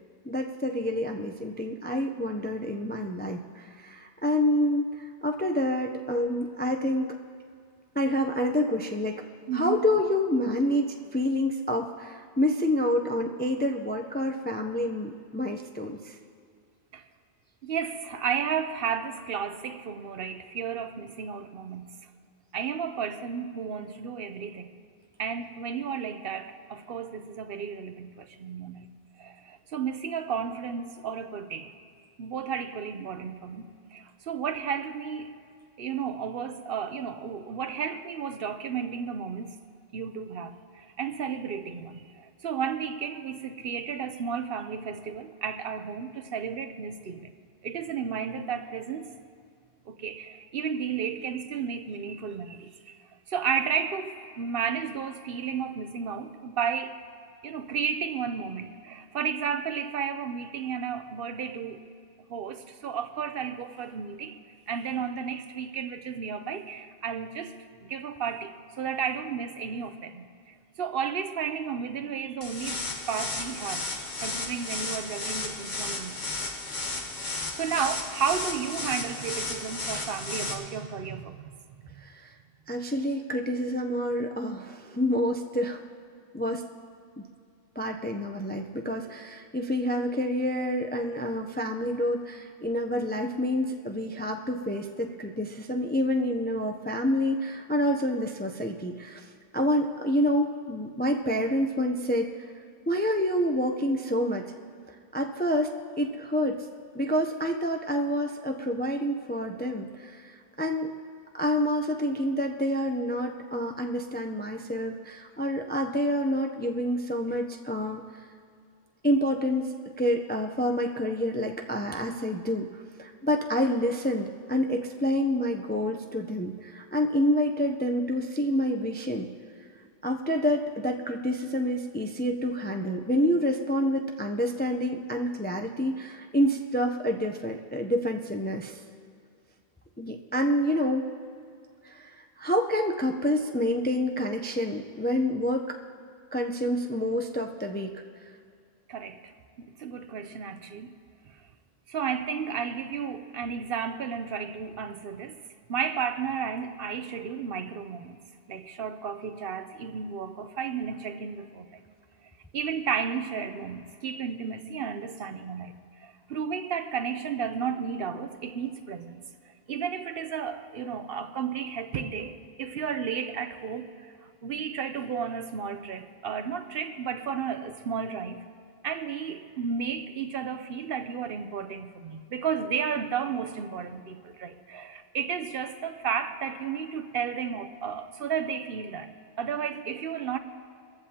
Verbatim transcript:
That's the really amazing thing I wondered in my life. And after that, um, I think I have another question like, how do you manage feelings of missing out on either work or family m- milestones? Yes, I have had this classic FOMO, right? Fear of missing out moments. I am a person who wants to do everything. And when you are like that, of course, this is a very relevant question in your life. So, missing a conference or a birthday, both are equally important for me. So, what helped me, you know, was, uh, you know, what helped me was documenting the moments you do have and celebrating them. So, one weekend we s- created a small family festival at our home to celebrate missed event. It is a reminder that presence, okay, even delayed, can still make meaningful memories. So, I try to manage those feeling of missing out by, you know, creating one moment. For example, if I have a meeting and a birthday to host, so of course I'll go for the meeting, and then on the next weekend, which is nearby, I'll just give a party so that I don't miss any of them. So always finding a middle way is the only path we have, considering when you are juggling between so many things. So now, how do you handle criticism from family about your career focus? Actually, criticism are uh, most worst part in our life because if we have a career and uh, family growth in our life means we have to face that criticism even in our family and also in the society. I want, you know, my parents once said, "Why are you working so much?" At first, it hurts because I thought I was uh, providing for them, and I'm also thinking that they are not uh, understand myself, or uh, they are not giving so much uh, importance ca- uh, for my career like uh, as I do. But I listened and explained my goals to them and invited them to see my vision. After that, that criticism is easier to handle when you respond with understanding and clarity instead of a defen- uh, defensiveness. Ye- and you know, how can couples maintain connection when work consumes most of the week? Correct. It's a good question actually. So I think I'll give you an example and try to answer this. My partner and I schedule micro moments like short coffee chats, evening walk, or five minute check in before bed. Even tiny shared moments keep intimacy and understanding alive, proving that connection does not need hours; it needs presence. Even if it is a you know a complete hectic day, if you are late at home, we try to go on a small trip, uh, not trip, but for a, a small drive, and we make each other feel that you are important for me because they are the most important people, right? It is just the fact that you need to tell them uh, so that they feel that. Otherwise, if you will not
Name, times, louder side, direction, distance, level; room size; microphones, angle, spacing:
voice 1, 0.2-7.2 8.0-9.2 9.5-16.2 79.9-80.0 82.0-82.3 82.7-85.8 86.3-86.6 87.2-87.3 87.8-99.3 99.5-102.3 102.9-104.5 105.1-106.7 106.9-110.9 111.3-118.0 119.0-122.7 123.0-129.3 130.0-138.8 140.0-141.1 141.8-145.7 146.3-147.9 148.2-148.3, equal, 15° left, 0.3 m, -28 dB
voice 2, 9.5-9.8 16.9-17.1 17.6-21.9 22.5-24.7 25.2-28.9 29.2-31.7 32.2-35.4 35.8-39.6 39.9-47.3 47.6-49.1 49.9-53.0 53.3-57.0 57.4-61.8 62.3-64.4 64.7-73.9 74.2-76.2 77.5-81.5 148.9-150.9 151.3-151.4 151.9-155.4 155.7-158.2 158.5-161.8 162.5-178.4 178.8-189.1 189.4-190.4, right 7 dB, 65° right, 0.8 m, -33 dB
sound 1, 72.4-80.5, left 2 dB, 45° left, 1.3 m, -34 dB
22.5 x 15.0 x 2.8 m
omnidirectional pair, 1.1 m